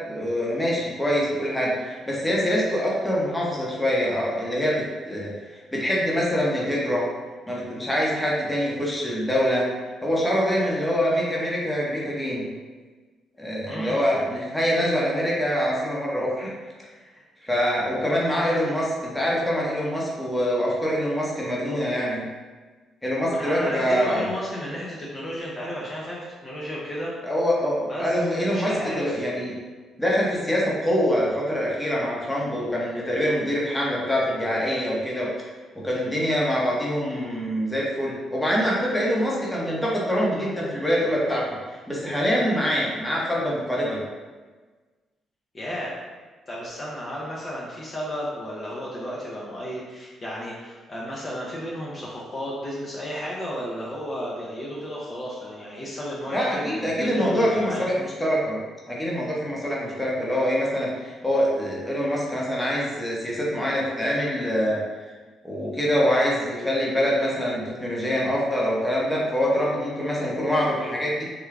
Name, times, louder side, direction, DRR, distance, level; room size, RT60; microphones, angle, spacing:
voice 1, 0.1-7.0 7.5-9.7 10.0-12.4 13.4-16.5 17.4-22.2 23.0-24.3 27.2-29.6 30.0-35.3 35.8-41.4 41.9-44.0 56.3-58.6 58.9-64.8 65.4-71.2, equal, 10° left, -5 dB, 0.9 m, -25 dB
voice 2, 13.7-14.0 23.3-27.1 27.9-29.4 45.5-45.9 46.5-57.9, equal, 35° left, -5 dB, 0.7 m, -33 dB
3.6 x 2.2 x 3.3 m, 1.4 s
cardioid pair, 90°, 0 cm